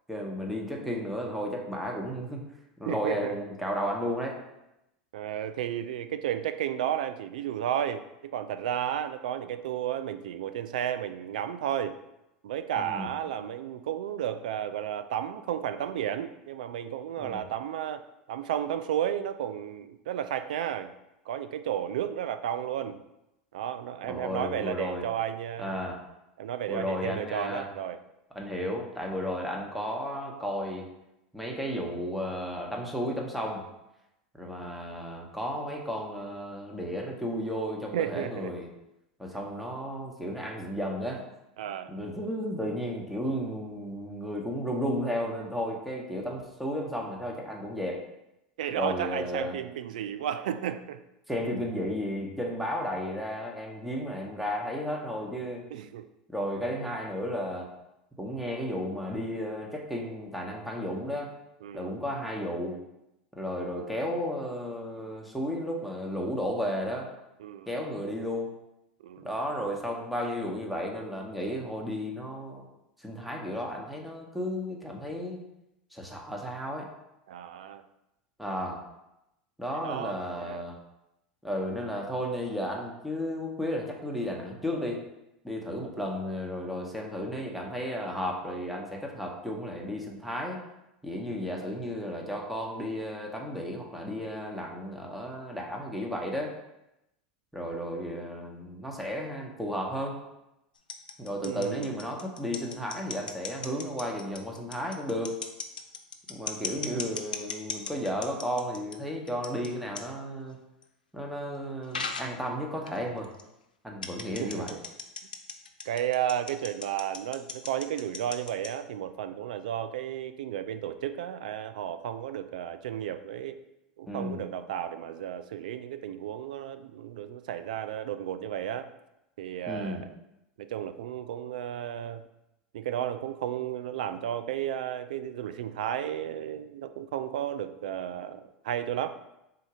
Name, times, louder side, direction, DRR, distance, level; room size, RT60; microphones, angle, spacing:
voice 1, 0.1-2.4 2.8-4.4 12.8-13.1 17.2-17.4 24.1-25.1 25.6-26.0 26.7-27.7 28.3-30.9 31.3-33.6 34.4-38.7 39.2-41.2 41.9-48.0 48.8-49.6 51.3-55.7 56.3-57.7 58.2-61.3 61.7-62.8 63.3-67.1 67.7-68.5 69.2-72.7 73.0-75.4 75.9-76.9 78.4-78.8 79.6-80.8 81.4-85.0 85.4-90.6 91.0-96.6 97.5-100.2 101.2-105.3 106.3-110.6 111.1-113.3 113.8-114.7 124.1-124.4 129.7-130.0, equal, ahead, -1 dB, 0.9 m, -33 dB
voice 2, 2.9-3.4 5.1-12.0 12.4-20.9 21.3-23.0 23.5-25.7 26.4-28.0 37.9-38.5 41.6-41.9 48.6-51.0 55.7-56.1 61.6-61.9 67.4-67.7 69.0-69.3 77.3-77.8 79.7-80.7 101.4-102.0 106.8-107.1 114.3-114.8 115.8-123.6 124.0-128.9 129.4-130.1 130.6-132.3 132.7-139.2, right 10 dB, 70° right, 10 dB, 0.3 m, -33 dB
sound 1, 100.8-108.9 109.3-109.7 109.9-110.0 110.8-110.9 111.9-112.3 112.9-113.0 113.2-113.4 114.0-118.7, left 4 dB, 85° left, 0.4 m, -36 dB
3.9 x 2.8 x 4.8 m, 0.89 s
hypercardioid pair, 85°, 5 cm